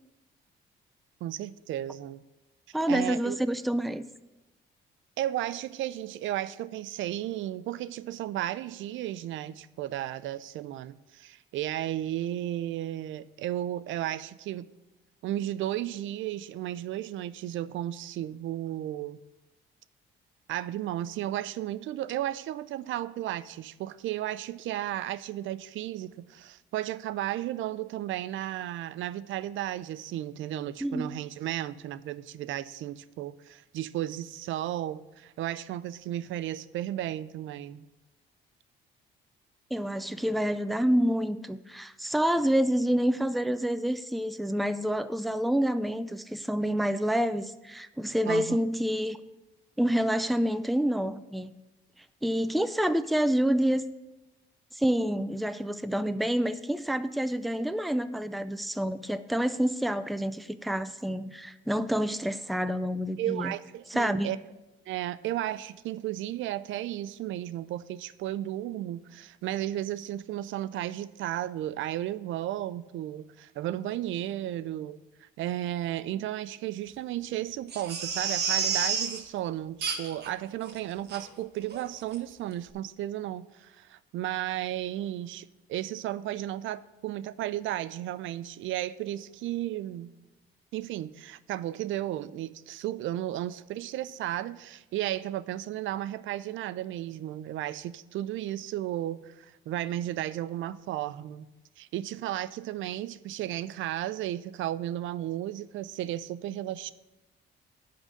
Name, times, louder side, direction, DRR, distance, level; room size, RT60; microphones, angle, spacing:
voice 1, 1.2-2.2 2.7-3.4 5.2-14.7 15.2-19.2 20.5-37.9 48.3-48.6 63.2-64.4 64.9-90.1 90.7-101.5 101.8-106.9, right 13 dB, 75° right, 16 dB, 0.4 m, -34 dB
voice 2, 2.7-4.0 30.8-31.1 39.7-49.2 49.8-51.6 52.2-53.8 54.7-63.5 63.9-64.3, equal, ahead, 12 dB, 0.4 m, -28 dB
Crying sobbing, 77.7-79.2 79.8-80.3 80.7-80.8 81.1-81.2 81.7-81.9 82.1-82.2, right 6 dB, 55° right, 1.3 m, -30 dB
10.5 x 3.8 x 7.5 m, 1.0 s
cardioid pair, 90°, 20 cm